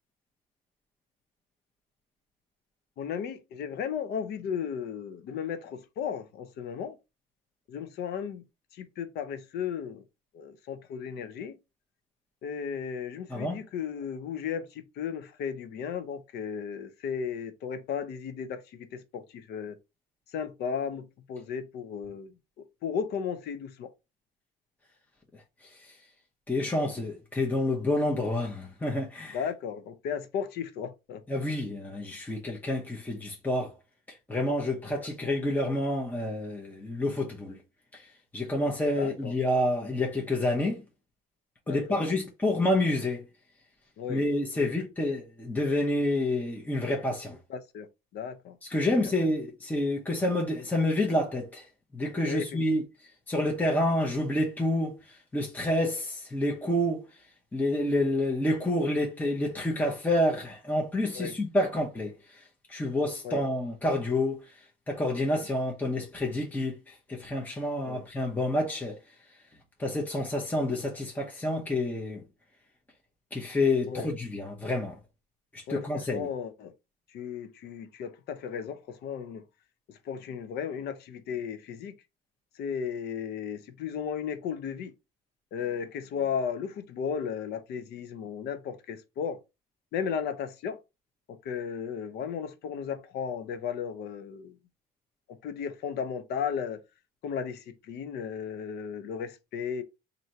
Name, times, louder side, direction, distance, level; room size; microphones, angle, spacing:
voice 1, 3.0-7.0 7.7-8.4 8.7-10.0 10.3-11.6 12.4-19.7 20.3-22.3 22.8-23.9 29.3-31.2 39.0-39.3 41.7-42.0 44.0-44.3 44.5-44.7 47.5-47.9 48.1-48.6 48.8-49.1 52.2-52.6 61.1-61.3 63.2-63.4 65.4-65.5 67.8-68.0 73.9-74.1 75.7-76.7 77.1-79.4 79.9-81.9 82.6-84.9 85.5-89.4 89.9-90.8 91.3-94.6 95.4-96.8 97.2-99.8, left 7 dB, 75° left, 0.7 m, -35 dB
voice 2, 26.5-29.4 31.3-33.7 34.3-37.5 37.9-38.0 38.3-40.8 41.7-43.2 44.1-47.4 48.7-51.6 51.9-52.8 53.3-54.9 55.3-57.0 57.5-62.2 62.7-64.4 64.9-69.0 69.8-72.2 73.3-75.0 75.5-76.3, left 1 dB, 10° left, 0.8 m, -28 dB
2.7 x 2.7 x 4.3 m
cardioid pair, 110°, 17 cm